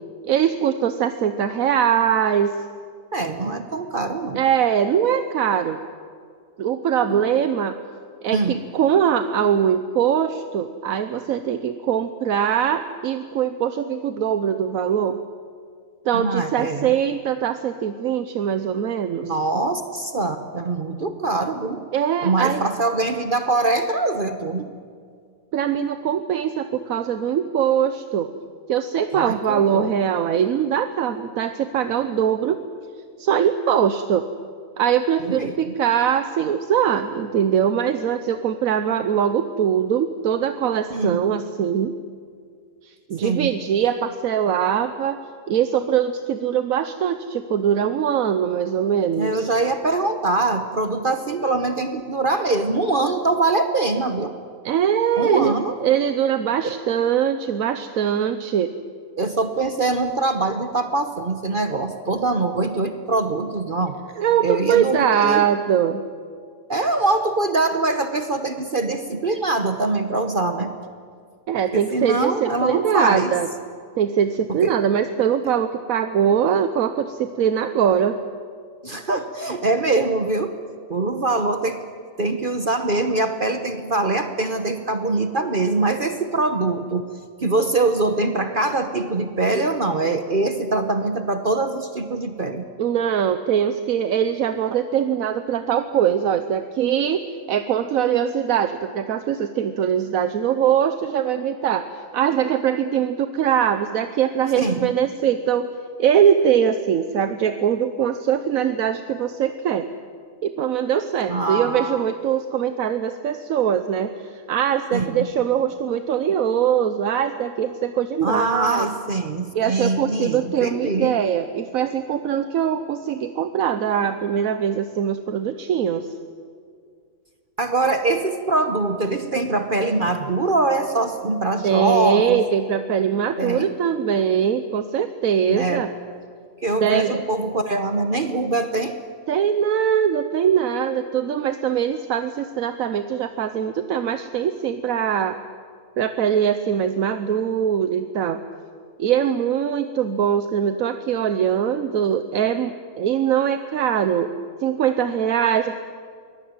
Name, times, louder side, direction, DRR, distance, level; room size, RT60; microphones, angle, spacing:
voice 1, 0.2-2.5 4.3-5.8 6.6-7.7 8.2-15.2 16.0-19.3 21.9-22.7 25.5-28.3 28.7-32.6 33.2-34.3 34.8-41.9 42.8-45.2 45.5-49.5 54.6-58.7 64.2-66.0 71.5-73.5 74.0-78.2 92.8-97.2 97.5-101.8 102.1-105.7 106.0-109.9 110.4-118.9 119.5-126.1 131.6-135.9 136.8-137.2 139.3-145.4 146.0-148.4 149.0-154.3 154.6-155.8, right 8 dB, 80° right, 10 dB, 1.2 m, -22 dB
voice 2, 3.1-4.4 7.1-7.2 8.3-8.6 16.1-16.9 19.2-21.8 22.2-24.7 29.1-29.9 35.3-35.7 40.9-41.2 43.2-43.5 49.2-54.3 55.2-55.8 56.6-56.8 59.2-64.0 64.4-65.4 66.7-70.7 71.7-73.3 74.5-74.7 78.8-80.6 80.9-81.8 82.2-87.1 87.4-92.6 104.5-104.9 111.3-112.0 114.9-115.3 118.2-121.2 127.6-132.4 133.4-133.7 135.5-135.9 136.6-139.0, right 2 dB, 40° right, 8 dB, 1.2 m, -23 dB
23.0 x 18.0 x 9.5 m, 2.1 s
omnidirectional pair, 1.4 m